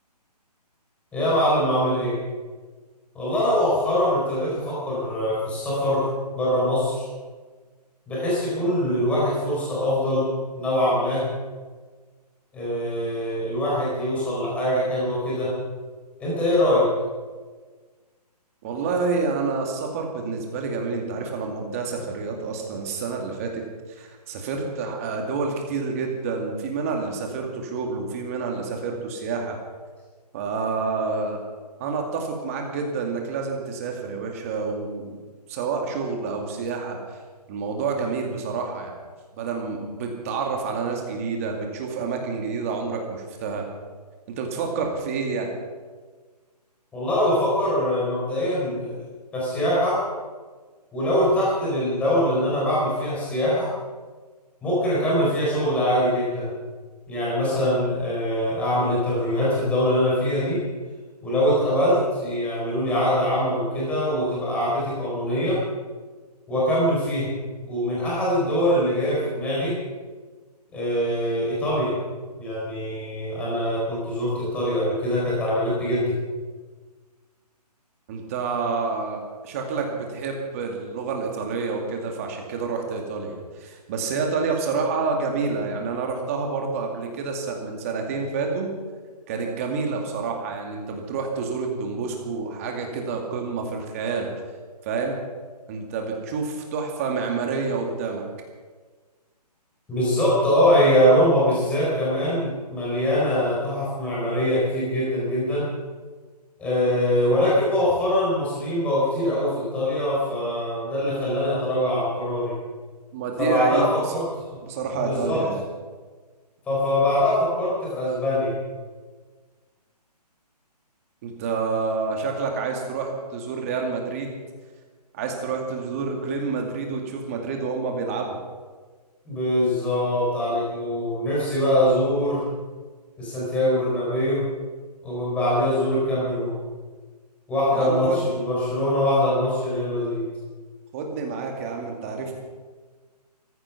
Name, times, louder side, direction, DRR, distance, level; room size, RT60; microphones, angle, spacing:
voice 1, 1.1-2.2 3.1-6.0 6.3-7.0 8.1-10.3 10.6-11.2 12.5-15.5 16.2-16.9 46.9-49.1 49.3-50.0 50.9-53.7 54.6-56.5 57.1-60.6 61.2-65.6 66.5-67.3 67.7-69.8 70.7-71.9 72.4-76.2 99.9-105.7 106.6-112.6 113.4-114.2 115.0-115.4 116.7-118.5 129.3-132.4 133.2-134.4 135.0-136.5 137.5-140.2, equal, 5° left, -7 dB, 4.2 m, -23 dB
voice 2, 18.6-23.6 23.9-29.6 30.3-31.4 31.8-35.2 35.5-37.2 37.5-39.0 39.3-43.7 44.4-45.5 78.1-88.7 89.3-94.3 94.8-95.2 95.7-98.2 113.1-113.9 114.6-115.6 121.2-124.3 125.1-128.4 137.7-138.2 140.9-142.4, right 4 dB, 20° right, 2 dB, 2.2 m, -28 dB
16.0 x 15.0 x 5.7 m, 1.4 s
hypercardioid pair, 170°, 21 cm